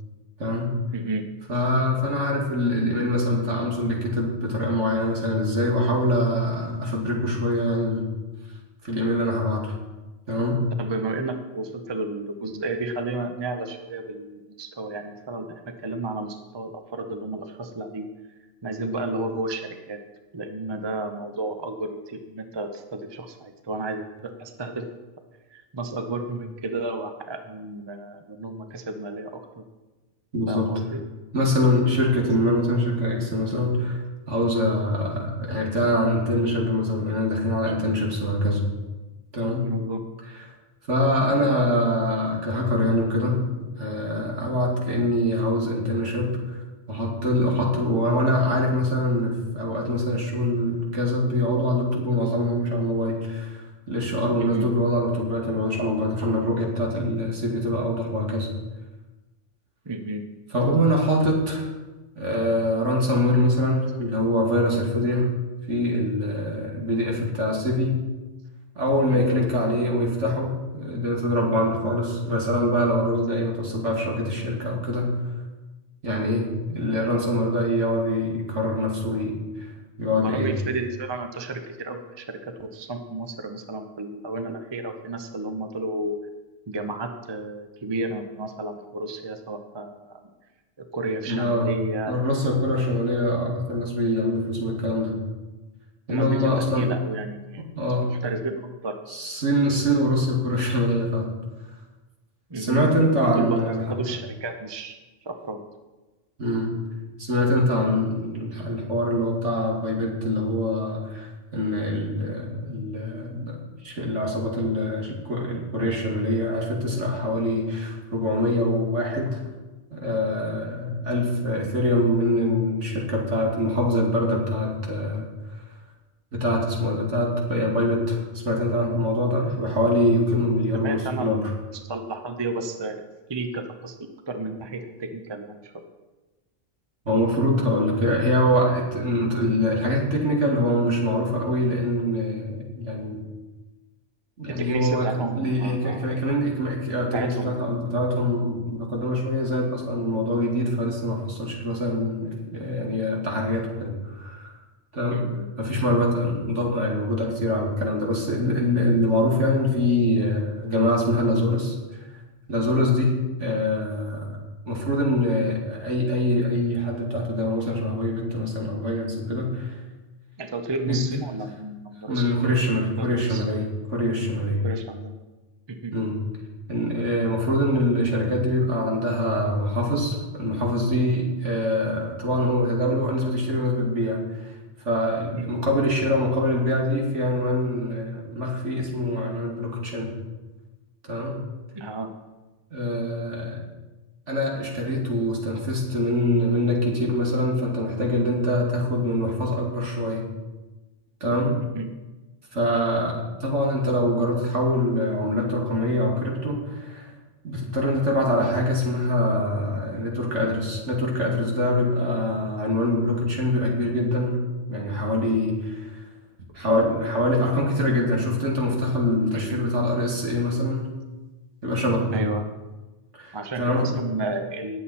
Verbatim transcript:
تمام. مهم. ف... فانا عارف ال- الايميل مثلا بتاع امازون بيتكتب بطريقه معينه مثلا ازاي، واحاول افبركه شويه يعني في الايميل اللي انا هبعته. تمام. طب بما إنك وصلت للجزئية دي، خلينا نعلى شوية بالمستوى. يعني مثلا إحنا اتكلمنا على مستوى الأفراد اللي هم الأشخاص العاديين، عايزين بقى اللي هو جوه الشركات، لأن ده موضوع أكبر بكتير من إن أنت تستهدف شخص عادي. لو أنا عايز أستهدف ناس أكبر من كده وأحقق من منهم مكاسب مالية أكتر. فاهم بالظبط. قصدي؟ مثلا شركه ما، مثلا شركه اكس مثلا عاوزه يعني بتاع عن انترنشيب مثلا، يعني داخلين على انترنشيبس وهكذا. تمام. بالظبط. فانا كهاكر يعني وكده، آه، ابعت كاني عاوز انترنشيب، واحط ال- واحط وانا عارف مثلا إن في اوقات مثلا الشغل كذا بيقعدوا على اللابتوب ومعظمهم مش على الموبايل. الاتش ار والناس دول مهم. بيقعدوا على اللابتوبات، ما بيقعدوش على الموبايل عشان الرؤيه بتاعت السي في تبقى اوضح وهكذا. مهم. فبقوم انا حاطط رانسوم وير مثلا، اللي هو فيروس الفدية في البي دي اف بتاع السي في. أول ما يكليك عليه ويفتحه، الدنيا تضرب بعض خالص. مثلا بقى لو الراجل ده إيه متوسط بقى في شبكة الشركة أو كده، يعني إيه الرانسوم وير ده يقعد يكرر نفسه وي- ويقعد عربية إيه. فيديو فعلا انتشرت كتير قوي في الشركات، وخصوصا في مصر مثلا في الآونة الأخيرة. وفي ناس اللي هم طلعوا جامعات آه، كبيرة مثلا في روسيا، سواء في كوريا ده الشمالية. روسيا وكوريا الشمالية أكتر ناس بيعملوا فلوس من الكلام ده، لأن الناس دي هم بتبقى تقيلة أصلا. أوي يعني، آه محترفين أكتر. الصين الصين وروسيا وكوريا الشمالية فعلا. سمعت مهم. أنت دول بقى اللي عن فتحوا الشركات، مش مش أفراد. مم. سمعت انت عن الحوار اللي هو بتاع بايبت، اللي هو ان ال- ال- الش- العصابات ال- الكو- الكورية الشمالية عرفت تسرق حوالي أربعمية وواحد آه، ألف إثيريوم من الشركة بتاعت المحافظة الباردة بتاعت آه، بتاعت اسمه ده بتاعت بايبت. سمعت انت عن الموضوع ده بحوالي يمكن مليار سمعت ونص أنا دولار. المصطلحات دي، بس احكي لي كتفاصيل أكتر من ناحية التكنيكال يعني شوية. هو المفروض هقول لك، هي هو الت- الحاجات التكنيكال هو مش معروفة قوي، لأن يعني يعني التكنيكس هو بتاعتهم ليه- ك- ك- آه، كمان التكنيكس بتاعت بتاعتهم بتاعتهم متقدمة شوية، زائد أصلا الموضوع جديد فلسه ما حصلش مثلا يعني تحريات وكده. تمام. مهم. مفيش معلومات مضادة يعني موجودة كتير عن الكلام ده، بس ال- ال- اللي معروف يعني إن في جماعة اسمها لازورس. لازورس دي آه، المفروض إن أي أي أي حد بتاعته ده مثلا شبه باي بنت مثلا أو بايرتس وكده. أنت قلت لي من الصين ولا من من روسيا؟ من كوريا الشمالية كوريا لازلوس. الشمالية كوريا الشمالية. كوريا الشمالية. مهم. مم. إن- آه، المفروض إن الشركات دي بيبقى عندها محافظ. المحافظ دي آه، طبعا هو بيتداولوا ناس بتشتري وناس بتبيع. مهم. فمقابل الشراء ومقابل البيع دي في عنوان آه، مخفي اسمه عنوان البلوك تشين. تمام. آه. آه، أنا اشتريت واستنفذت من منك كتير مثلا، فأنت محتاج إن أنت تاخد من محفظة أكبر شوية. تمام. مهم. فطبعا أنت لو جربت تحول عملات رقمية أو كريبتو، بتضطر انت تبعت على حاجة اسمها نتورك ادرس. نتورك ادرس ده بيبقى عنوان البلوك تشين، بيبقى كبير جدا، يعني حوالي حوالي حوالي ارقام كتيرة جدا. شفت انت مفتاح التشفير بتاع الار اس اي مثلا، بيبقى شبهه كده. أيوه. عشان كده تمام. أصلا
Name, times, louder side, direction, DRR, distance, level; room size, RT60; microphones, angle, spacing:
voice 1, 0.4-0.8 1.5-8.1 8.8-9.7 10.3-10.6 30.3-30.7 31.3-34.0 34.3-38.6 39.3-39.7 40.9-46.6 46.9-58.5 60.5-61.7 62.2-65.3 65.7-68.0 68.8-75.2 76.0-79.7 80.0-80.5 91.3-91.7 92.1-95.2 96.1-96.9 97.7-98.1 99.1-101.3 102.6-103.8 106.4-106.7 107.2-113.6 113.8-119.4 119.9-125.6 126.3-131.5 137.1-143.2 144.4-145.1 145.3-154.5 154.9-155.2 155.6-161.7 162.5-163.1 163.4-164.3 164.6-169.7 170.9-171.0 172.1-174.6 175.9-176.2 176.7-184.6 184.8-190.1 191.1-191.4 192.7-193.6 194.3-200.3 201.2-201.5 202.5-207.1 207.4-214.4 214.7-216.0 216.5-220.9 221.6-222.3 223.2-224.0, left 1 dB, 70° right, -1 dB, 2.7 m, -24 dB
voice 2, 0.9-1.2 10.8-18.1 18.6-20.0 20.3-24.8 25.5-29.6 30.5-31.0 39.6-40.0 54.4-54.7 59.9-60.2 69.1-69.7 76.1-76.4 80.1-86.2 86.7-90.2 90.8-92.2 94.6-94.8 95.1-95.2 96.1-97.6 98.0-99.0 102.5-103.6 103.9-105.6 130.7-135.7 144.5-146.1 147.1-147.7 155.1-155.5 170.4-172.5 173.0-173.4 174.6-175.2 175.7-176.0 185.3-185.7 191.7-192.1 201.6-201.9 219.3-219.6 222.1-222.5 223.3-224.8, right 2 dB, 25° right, 7 dB, 0.8 m, -32 dB
19.5 x 7.6 x 4.3 m, 1.1 s
omnidirectional pair, 1.3 m